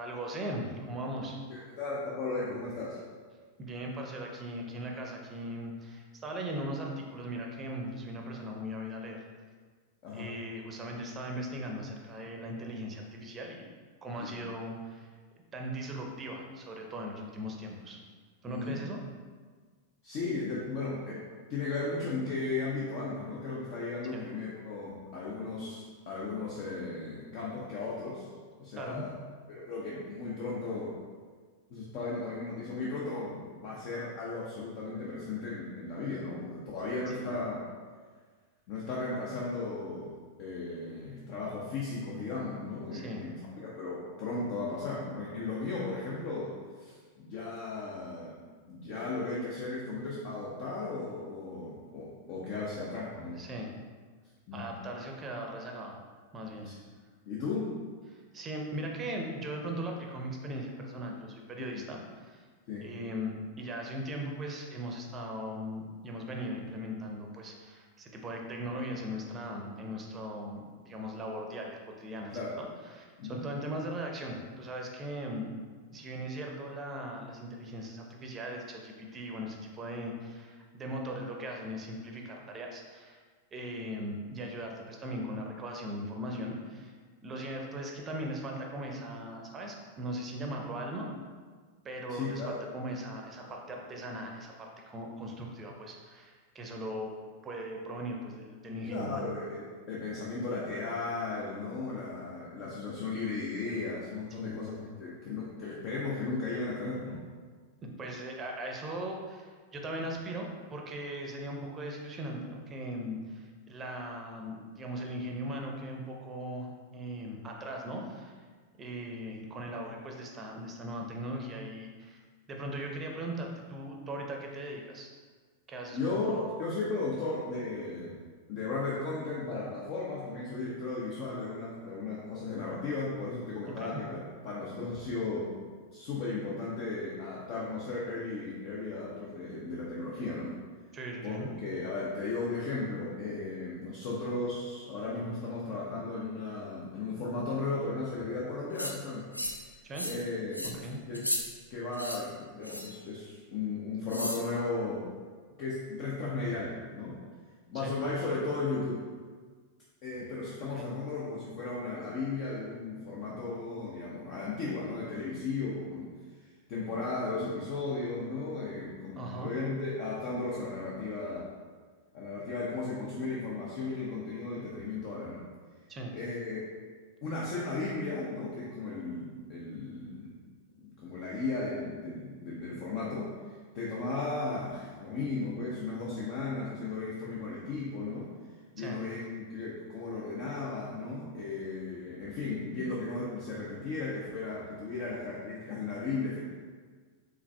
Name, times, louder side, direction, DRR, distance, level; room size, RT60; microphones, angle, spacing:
voice 1, 0.0-1.4 3.6-9.2 10.1-13.6 14.0-15.1 15.5-18.0 18.4-19.1 24.1-24.3 28.8-29.0 37.2-37.4 42.9-43.2 53.4-53.7 54.5-56.0 56.3-56.7 58.1-62.4 62.8-75.5 75.9-83.2 83.5-86.9 87.2-91.1 91.8-97.1 97.4-99.3 104.4-104.9 108.0-118.3 118.8-122.2 122.5-125.1 125.7-126.0 126.3-126.4 133.7-134.0 140.9-141.5 149.8-150.1 150.6-151.0 157.7-157.9 160.7-160.9 169.2-169.5 175.9-176.1 188.8-189.0, equal, 20° right, 1 dB, 0.6 m, -39 dB
voice 2, 1.5-3.0 10.0-10.3 14.2-14.3 18.4-18.8 20.0-28.3 28.6-29.2 29.5-30.9 31.7-37.6 38.7-48.4 48.7-53.4 54.5-54.7 56.6-56.7 57.3-57.7 61.7-61.8 62.7-62.9 72.3-72.5 73.2-73.4 92.1-92.6 93.4-93.5 98.9-107.2 125.9-128.2 128.5-135.5 135.9-140.5 141.2-149.3 150.0-150.8 151.1-151.2 151.7-155.1 155.6-157.2 157.7-159.0 160.0-166.1 166.7-171.5 172.1-175.4 176.1-176.7 177.2-180.4 180.8-188.3 188.7-196.4, left 3 dB, 45° left, -5 dB, 0.6 m, -35 dB
sound 1, 148.8-148.9 149.3-149.6 150.0-150.2 150.5-150.7 151.1-151.4 151.9-152.2 152.6-153.0 154.1-154.4, equal, 90° left, 0.3 m, -34 dB
4.7 x 3.3 x 2.2 m, 1.5 s
figure-of-eight pair, 90°, 0 cm